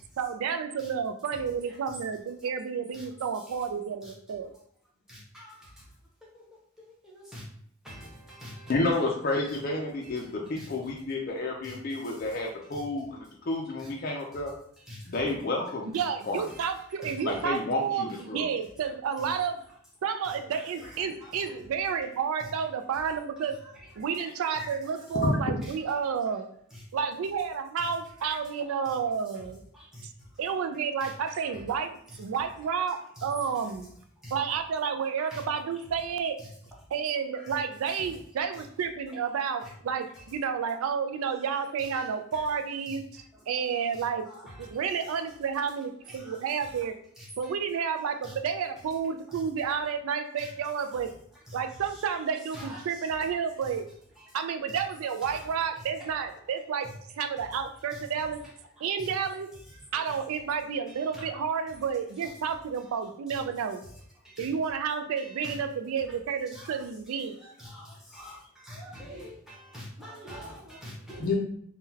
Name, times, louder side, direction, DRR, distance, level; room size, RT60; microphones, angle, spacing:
voice 1, 0.2-4.5 15.8-19.6 20.0-23.6 24.0-26.5 26.9-29.6 30.4-33.9 34.3-36.4 36.9-44.3 44.6-47.0 47.4-51.1 51.5-53.8 54.3-56.9 57.2-58.4 58.8-59.5 59.9-63.8 64.4-67.4, right 6 dB, 75° right, 7 dB, 0.3 m, -31 dB
voice 2, 8.7-14.5 15.1-15.9 16.3-16.4 17.2-18.5 24.6-24.7 25.2-25.6 71.1-71.3, left 2 dB, 45° left, -1 dB, 0.4 m, -30 dB
voice 3, 68.7-69.3 69.7-71.2, equal, ahead, -6 dB, 0.9 m, -43 dB
3.7 x 2.2 x 2.7 m, 0.63 s
head